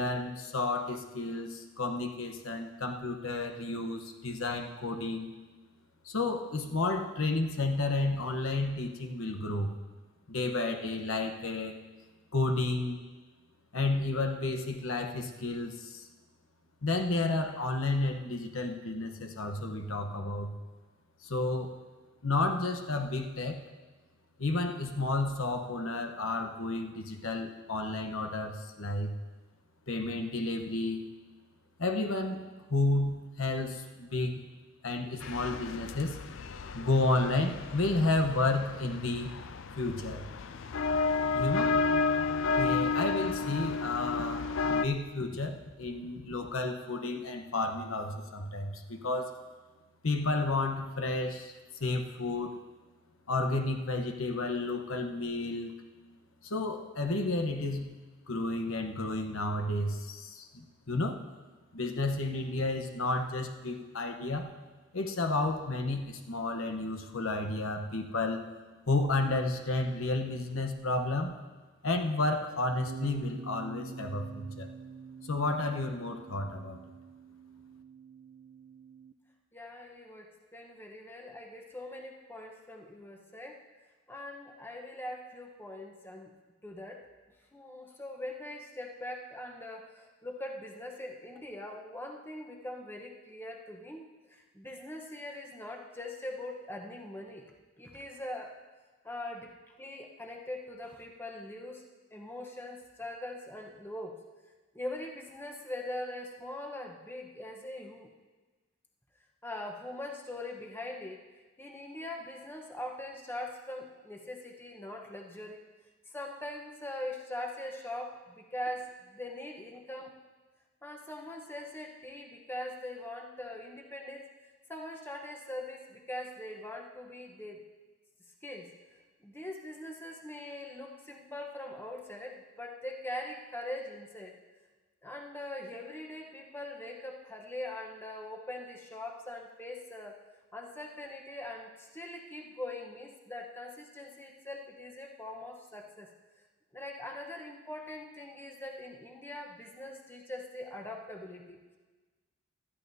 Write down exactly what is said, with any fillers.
learn soft skills, communication, computer use, design, coding. So, small training center and online teaching will grow day by day, like uh, coding and even basic life skills. Then there are online and digital businesses also we talk about. So, not just a big tech, even small shop owner are going digital online orders like payment delivery. Everyone who has big and small businesses go online will have work in the future. You know, eh, I will see a big future in local fooding and farming also sometimes because people want fresh, safe food, organic vegetable, local milk. So everywhere it is growing and growing nowadays. You know, business in India is not just big idea. It's about many small and useful idea. People who understand real business problem and work honestly will always have a future. So what are your more thought about it? Yeah, you explained very well. I get so many points from your side, and I will add few points on to that. Hmm, So when I step back and uh, look at business in India, one thing become very clear to me. Business here is not just about earning money. It is uh, uh, deeply connected to the people lives, emotions, struggles, and hopes. Every business, whether small or big, has a hu- uh, human story behind it. In India, business often starts from necessity, not luxury. Sometimes uh, it starts a shop because they need income. Uh, someone sells a tea because they want uh, independence. Someone starts a service because they want to be their skills. These businesses may look simple from outside, but they carry courage inside. And uh, every day people wake up early and uh, open the shops and face uh, uncertainty and still keep going means that consistency itself it is a form of success. Like another important thing is that in India business teaches the adaptability.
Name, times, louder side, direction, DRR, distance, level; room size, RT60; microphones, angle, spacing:
voice 1, 0.0-5.3 6.0-9.7 10.3-11.8 12.3-13.0 13.7-16.1 16.8-20.5 21.2-21.7 22.2-23.6 24.4-29.1 29.9-31.0 31.8-34.4 34.8-36.2 36.7-39.3 39.7-40.2 41.3-41.8 42.5-49.4 50.0-51.5 51.8-52.6 53.3-55.7 56.4-57.9 58.3-61.2 61.7-64.5 64.9-68.4 68.9-71.3 71.8-74.7 75.2-76.8, left 2 dB, 85° left, 5 dB, 1.0 m, -31 dB
sound 1, 35.2-44.9, left 4 dB, 70° left, 0.4 m, -32 dB
sound 2, 72.9-79.1, right 4 dB, 65° right, 0.5 m, -46 dB
voice 2, 79.5-83.6 84.1-86.3 86.6-87.1 87.5-98.6 99.0-104.2 104.7-108.1 109.4-111.3 111.6-115.6 116.0-120.1 120.8-127.7 128.4-134.4 135.0-140.2 140.5-146.1 146.3-146.4 146.7-151.8, left 1 dB, 10° left, 1 dB, 1.0 m, -42 dB
18.0 x 13.0 x 2.8 m, 1.3 s
head